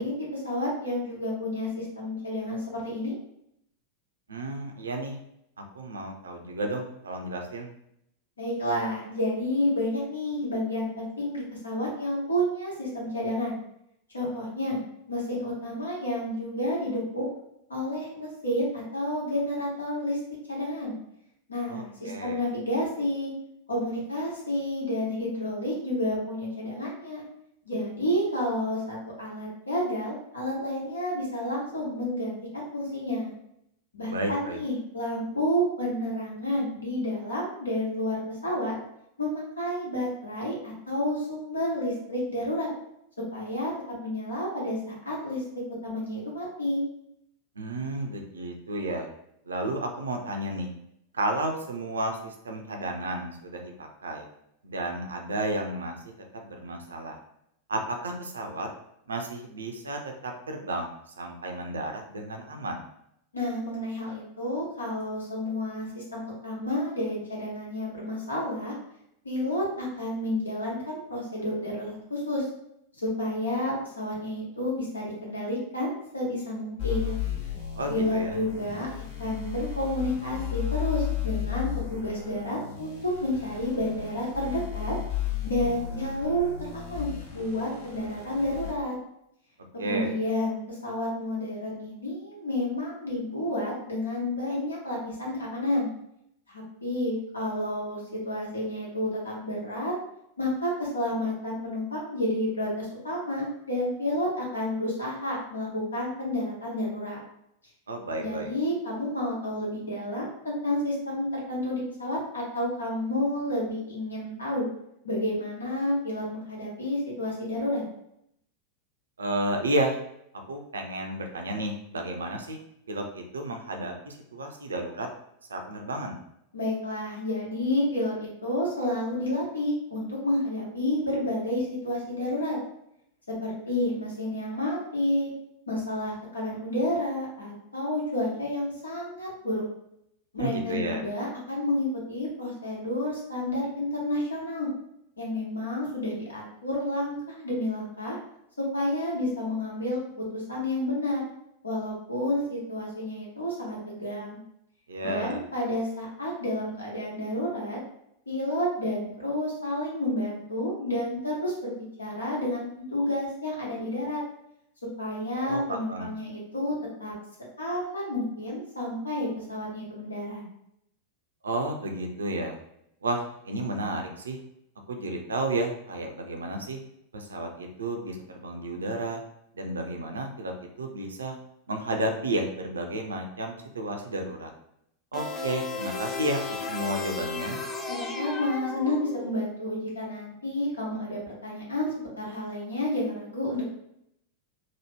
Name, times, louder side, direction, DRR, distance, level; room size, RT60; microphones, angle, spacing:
voice 1, 0.0-3.1 8.4-13.5 14.1-14.8 15.1-17.4 17.7-20.2 20.5-20.9 21.5-23.3 23.7-27.2 27.6-33.3 33.9-38.7 39.2-42.7 43.3-43.7 44.0-45.4 45.8-46.8 63.3-68.8 69.2-72.5 73.0-77.2 77.9-78.9 79.2-85.0 85.4-88.9 89.7-95.9 96.5-99.9 100.4-107.2 108.2-114.6 115.0-117.8 126.5-132.6 133.4-135.3 135.7-139.6 140.3-144.7 145.2-148.2 148.6-151.2 151.6-154.4 155.0-157.8 158.3-161.7 162.0-164.2 165.0-167.1 167.6-170.5 187.9-193.6, left 1 dB, 80° left, -4 dB, 1.1 m, -30 dB
voice 2, 4.3-5.2 5.6-7.7 21.7-22.4 34.0-34.6 47.6-49.1 49.5-50.7 51.1-54.3 54.6-56.0 56.4-57.2 57.7-58.7 59.1-62.8 77.8-78.4 89.8-90.2 107.9-108.5 119.2-120.0 120.5-122.6 122.9-125.1 125.5-126.2 140.4-141.0 154.9-155.4 165.3-166.1 171.4-172.6 173.0-174.4 174.9-176.8 177.1-179.2 179.5-180.5 180.8-181.4 181.7-184.5 185.1-187.6, right 1 dB, 70° right, 3 dB, 0.5 m, -32 dB
sound 1, 76.8-88.7, left 11 dB, 55° left, 0.8 m, -34 dB
sound 2, 185.1-189.5, left 4 dB, 10° left, 0.4 m, -35 dB
2.9 x 2.1 x 3.3 m, 0.76 s
figure-of-eight pair, 90°, 0 cm